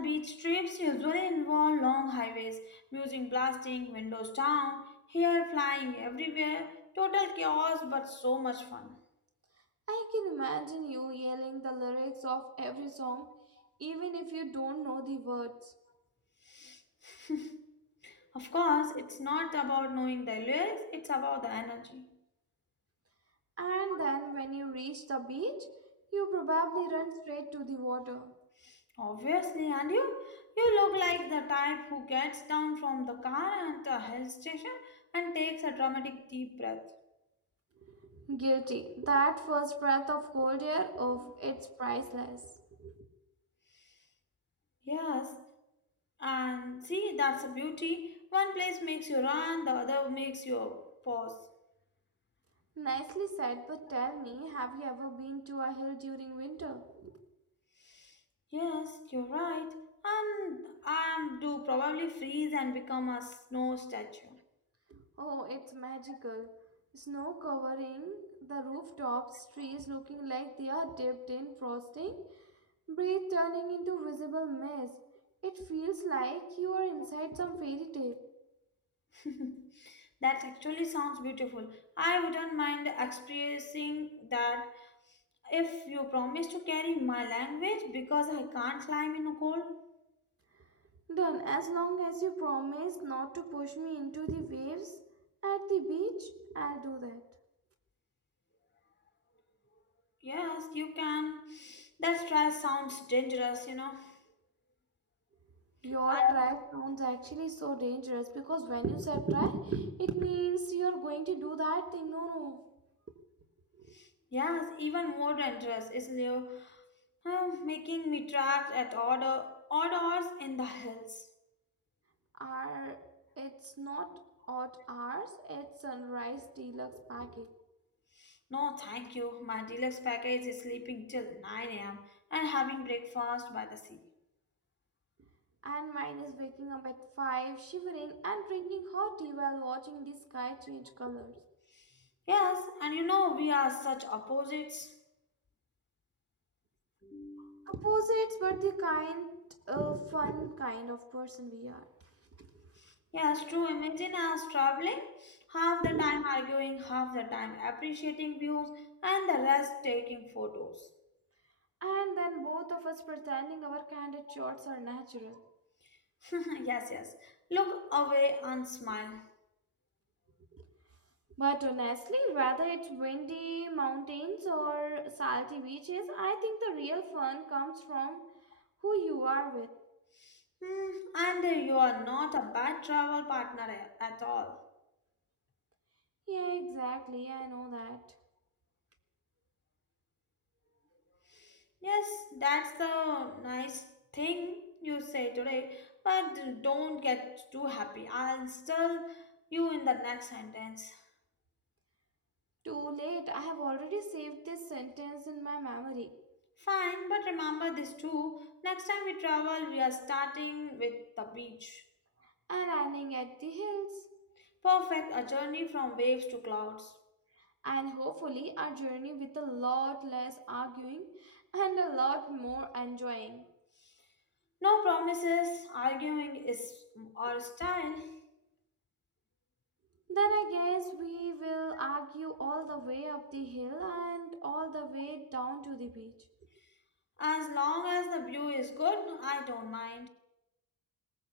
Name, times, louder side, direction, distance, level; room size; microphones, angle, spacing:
voice 1, 0.0-9.0 11.5-11.6 16.5-17.6 18.0-22.2 23.9-24.0 28.6-36.9 44.8-45.4 46.2-51.5 57.9-58.1 58.5-59.8 60.0-64.4 66.1-66.2 77.0-77.1 79.1-84.9 85.4-89.8 100.2-104.2 106.1-106.5 113.9-116.8 117.2-121.3 128.2-132.0 132.3-134.0 142.3-144.9 147.0-147.7 153.1-160.9 164.3-164.4 166.2-169.3 180.2-180.3 180.6-184.6 191.3-191.6 191.8-199.2 199.5-201.0 206.7-211.8 214.6-216.9 224.6-228.1 237.2-240.1, left 4 dB, 30° left, 2.8 m, -33 dB
voice 2, 9.9-13.3 13.8-15.7 23.6-25.5 26.1-28.3 38.3-42.5 42.8-42.9 52.8-57.1 64.9-66.5 66.9-72.2 72.9-74.9 75.4-78.1 91.1-94.9 95.4-97.2 105.8-112.6 122.4-123.0 123.4-124.1 124.5-127.5 135.6-141.4 147.7-149.3 149.7-151.8 152.4-152.5 155.8-156.0 161.8-165.4 171.4-178.2 178.8-179.7 186.3-188.0 202.6-206.1 212.5-213.9 217.6-223.4 230.1-236.1, right 3 dB, 35° right, 3.8 m, -35 dB
21.0 x 18.5 x 8.5 m
cardioid pair, 75°, 38 cm